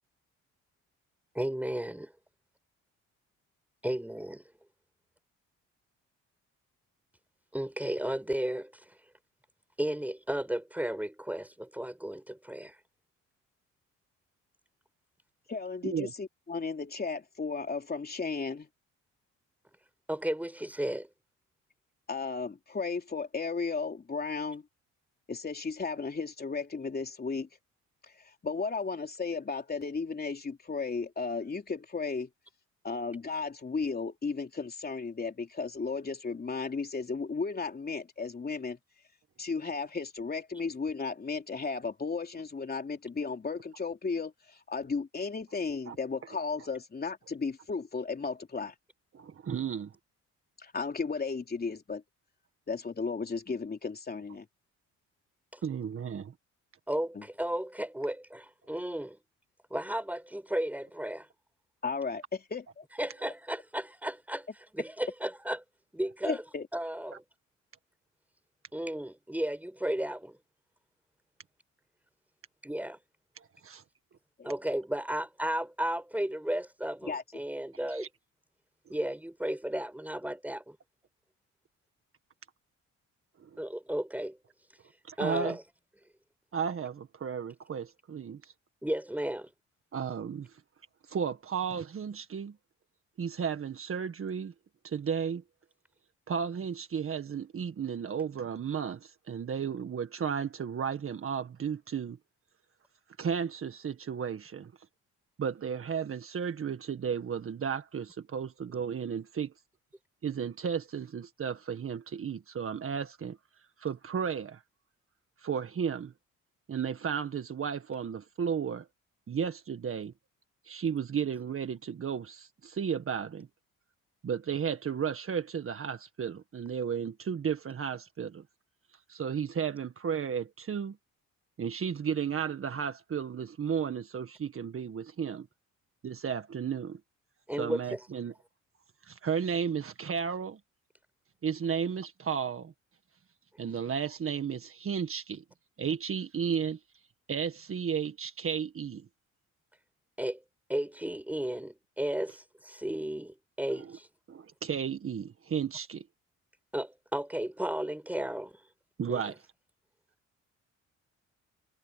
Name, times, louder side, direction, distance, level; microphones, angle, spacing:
voice 1, 1.4-2.1 3.8-4.4 7.5-8.9 9.8-12.8 20.1-21.1 55.5-55.6 56.9-59.2 59.7-61.3 63.0-64.5 64.7-65.6 65.9-66.4 66.7-67.2 68.7-70.4 72.6-73.0 74.4-78.1 78.9-80.8 83.6-84.4 85.2-85.6 88.8-89.5 137.5-138.0 150.2-150.4 150.7-154.1 156.7-158.6 159.1-159.2, right 1 dB, 5° right, 6.5 m, -34 dB
voice 2, 15.5-18.7 22.1-24.6 25.3-27.5 28.0-28.1 28.4-32.3 32.8-38.8 39.4-48.7 50.6-52.0 52.7-54.5 57.1-57.2 61.8-62.8 66.2-66.6 74.4-74.5 77.1-77.2, left 4 dB, 30° left, 3.2 m, -34 dB
voice 3, 49.1-49.9 55.6-56.3 73.4-73.8 77.9-78.1 83.4-83.5 85.0-85.6 86.5-88.5 89.9-90.5 91.1-92.6 93.2-94.5 94.8-95.4 96.3-102.2 103.2-104.7 105.4-109.5 110.2-113.4 113.8-114.6 115.4-116.1 116.7-118.9 119.3-120.1 120.6-123.5 124.2-128.4 129.1-131.0 131.6-135.5 136.0-137.0 137.6-138.3 139.0-140.6 141.4-142.7 143.6-145.4 145.8-146.8 147.3-149.1 153.7-153.9 154.3-156.0 159.0-159.4, right 7 dB, 45° right, 1.8 m, -33 dB
cardioid pair, 90°, 30 cm